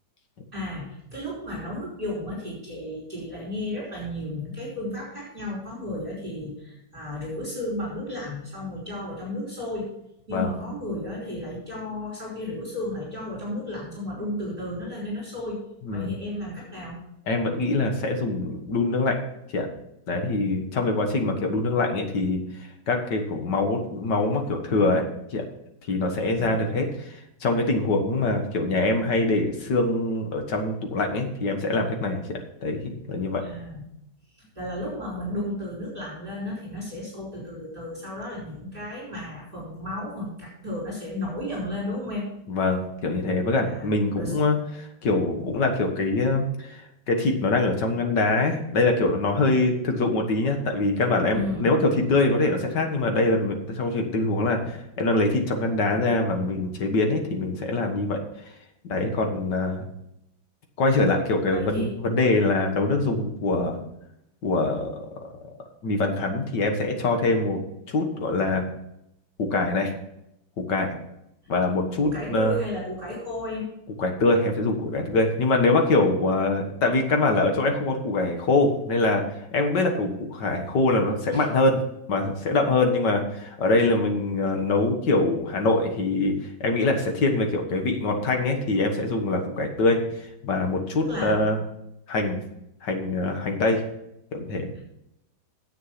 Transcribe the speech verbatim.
À, cái lúc mà nấu nước dùng á thì chị chị lại nghe rất là nhiều những cái phương pháp khác nhau. Có người á thì, à, rửa xương bằng nước lạnh xong rồi cho vào trong nước sôi, nhưng mà Vâng. có người á thì lại cho sau khi rửa xương lại cho vào trong nước lạnh xong rồi đun từ từ nó lên cho nó sôi. Vậy thì Ừm. em làm cách nào? Em vẫn nghĩ là sẽ dùng đun nước lạnh chị ạ. Đấy, thì trong cái quá trình mà, kiểu, đun nước lạnh ấy thì các cái cục máu máu mà, kiểu, thừa ấy chị ạ, thì nó sẽ ra được hết. Trong cái tình huống mà, kiểu, nhà em hay để xương ở trong tủ lạnh ấy, thì em sẽ làm cách này chị ạ. Đấy, thì là như vậy. À, là là lúc mà mình đun từ nước lạnh lên á thì nó sẽ sôi từ từ, từ từ, sau đó là những cái mà phần máu, phần cặn thừa nó sẽ nổi dần lên, đúng hông em? Vâng, kiểu như thế. Với cả À, mình nó cũng, s ơ, kiểu, cũng là, kiểu, cái, ơ, cái thịt nó đang ở trong ngăn đá ấy. Đây là, kiểu, nó hơi thực dụng một tí nhá, tại vì căn bản là em Ừm. nếu mà, kiểu, thịt tươi thì có thể nó sẽ khác, nhưng mà đây là v trong trường tư huống là em đang lấy thịt trong ngăn đá ra và mình chế biến ấy, thì mình sẽ làm như vậy. Đấy, còn, à, quay trở lại, kiểu, cái Vậy thì vấn vấn đề là nấu nước dùng của của mì vằn thắn thì em sẽ cho thêm một chút, gọi là, củ cải này, củ cải và một Củ chút, cải tươi ơ hay là củ cải khô em? củ cải tươi, em sẽ dùng củ cải tươi. Nhưng mà nếu mà, kiểu, ờ tại vì căn bản là ở chỗ em không có củ cải khô, nên là em cũng biết là củ củ cải khô là nó sẽ mặn hơn và sẽ đậm hơn. Nhưng mà ở đây là mình, ờ, nấu kiểu Hà Nội thì em nghĩ là sẽ thiên về, kiểu, cái vị ngọt thanh ấy, thì em sẽ dùng là củ cải tươi và một Tức chút, là ơ, hành hành, ờ, hành tây, kiểu như thế.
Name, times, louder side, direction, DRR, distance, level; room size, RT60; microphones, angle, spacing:
voice 1, 0.5-9.9 10.3-15.6 15.9-17.0 26.3-26.5 33.4-33.8 34.6-42.3 43.6-44.3 51.3-51.8 61.5-61.9 72.0-73.7 81.3-81.4 91.0-91.4 94.7-94.8, left 1 dB, 30° right, -6 dB, 4.1 m, -33 dB
voice 2, 17.3-19.2 19.5-19.7 20.1-22.4 22.9-25.0 25.3-25.4 25.9-32.2 32.6-33.4 42.5-58.2 58.9-59.8 60.8-63.8 64.4-65.3 65.8-67.6 67.9-68.6 69.4-69.9 70.6-70.9 71.5-72.6 74.0-79.2 79.5-81.8 82.1-86.4 86.6-91.6 92.1-92.4 92.8-93.8 94.3-94.7, left 2 dB, 75° left, 4 dB, 2.2 m, -24 dB
9.9 x 7.5 x 5.8 m, 0.80 s
omnidirectional pair, 1.9 m